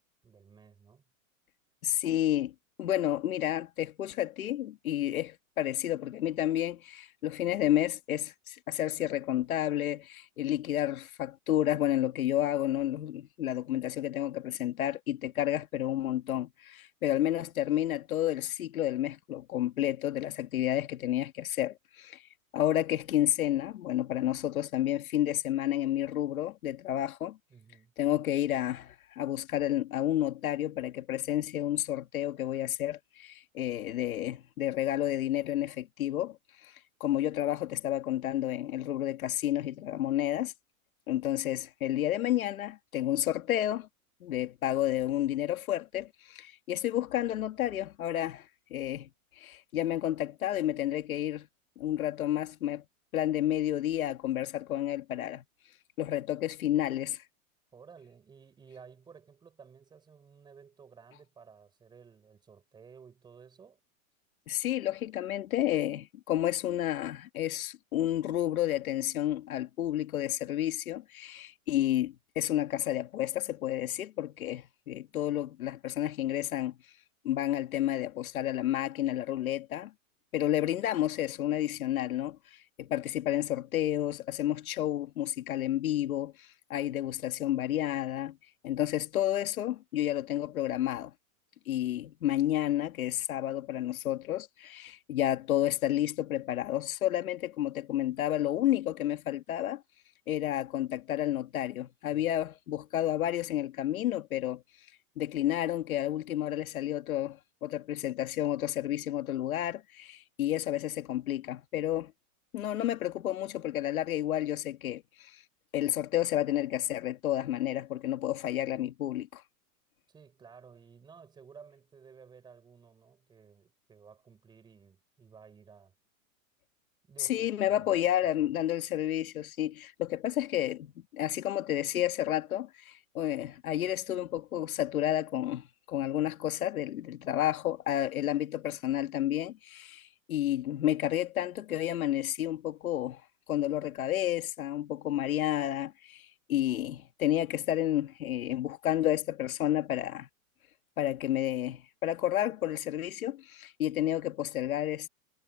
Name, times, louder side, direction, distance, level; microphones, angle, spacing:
voice 1, 0.2-1.0 27.5-27.9 57.7-63.8 102.1-102.4 120.1-125.9 127.1-128.0 128.4-128.5, right 6 dB, 10° right, 6.3 m, -55 dB
voice 2, 1.8-2.5 2.8-22.2 22.5-27.4 28.0-36.7 37.0-40.5 41.1-43.9 44.2-49.1 49.4-51.5 51.8-52.8 53.1-55.4 56.0-57.2 64.5-76.8 77.2-79.9 80.3-82.4 82.8-88.4 88.6-91.1 91.7-99.8 100.3-104.6 105.2-112.1 112.5-115.4 115.7-119.4 127.2-143.2 143.5-150.3 151.0-155.1, left 12 dB, 75° left, 2.1 m, -31 dB
supercardioid pair, 175°, 43 cm